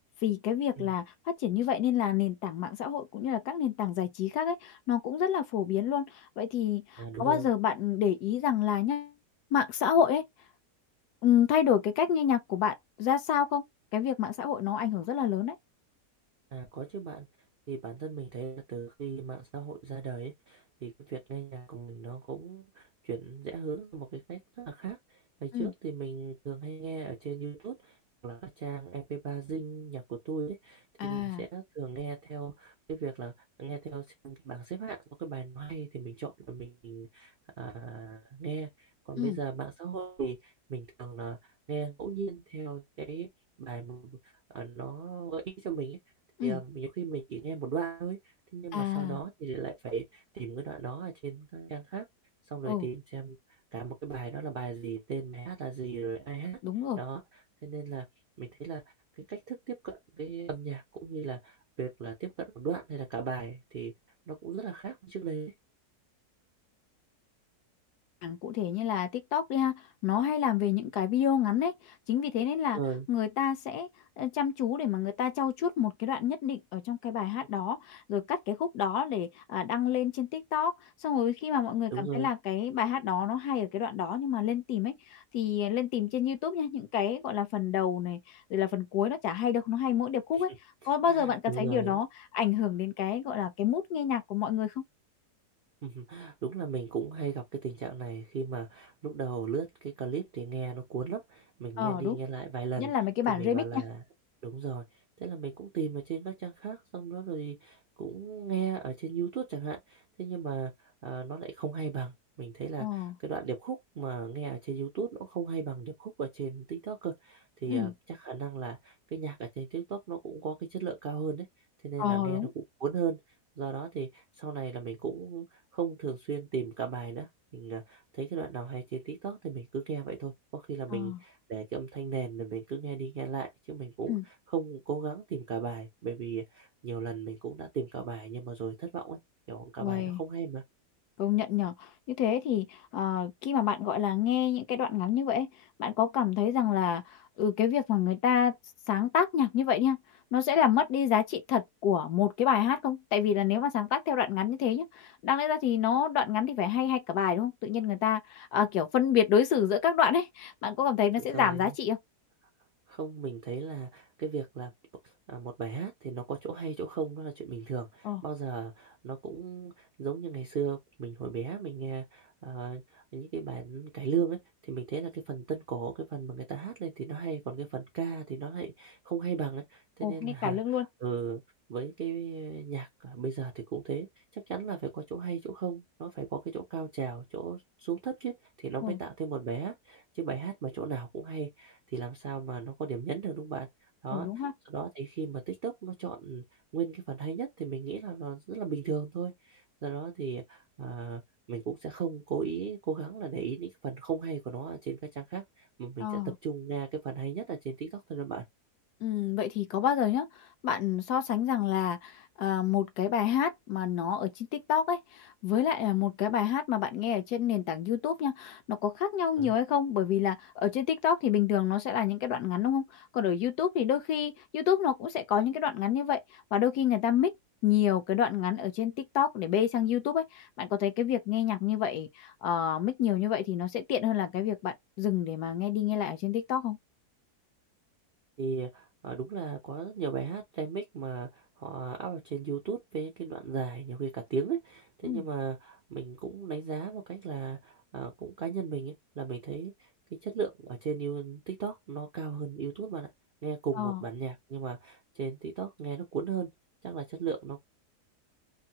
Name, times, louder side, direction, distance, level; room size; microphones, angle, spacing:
voice 1, 0.2-1.1 1.4-6.1 6.4-9.1 9.5-10.2 11.2-13.6 13.9-15.5 25.5-25.7 31.0-31.4 39.2-39.4 46.4-46.6 48.7-49.2 52.7-52.9 56.6-57.0 68.2-71.7 72.1-72.8 73.1-73.9 74.2-80.7 81.0-88.2 88.5-90.5 90.9-92.1 92.3-94.8 101.8-102.2 102.8-103.8 112.8-113.1 117.7-117.9 122.0-122.5 130.9-131.2 134.1-134.2 139.8-140.2 141.2-141.9 142.2-145.5 145.8-147.0 147.4-148.5 148.9-150.0 150.3-162.0 168.0-168.2 180.0-180.9 188.8-189.0 194.1-194.5 206.0-206.3 209.0-210.3 210.6-222.9 223.1-226.2 226.5-227.3 227.6-236.8 245.0-245.2 253.8-254.0, left 9 dB, 75° left, 1.1 m, -28 dB
voice 2, 7.0-7.5 16.5-17.3 17.7-25.0 25.4-28.0 28.2-33.3 33.6-41.4 41.7-43.3 43.6-44.2 44.5-46.0 46.4-52.1 52.5-53.4 53.7-56.6 57.0-58.1 58.4-58.8 59.3-63.9 64.3-65.5 72.7-73.1 81.9-82.3 90.3-90.6 90.8-92.0 95.8-102.9 103.3-104.0 104.4-104.8 105.2-110.7 111.0-121.5 121.8-123.2 123.6-139.2 139.5-140.6 161.2-161.8 162.9-164.7 165.0-181.4 181.7-184.1 184.3-193.7 194.0-196.4 196.7-201.2 201.5-208.4 219.4-219.5 238.4-249.9 250.2-253.1 253.4-256.5 256.8-257.6, right 6 dB, 90° right, 0.4 m, -36 dB
3.0 x 2.6 x 2.7 m
omnidirectional pair, 1.7 m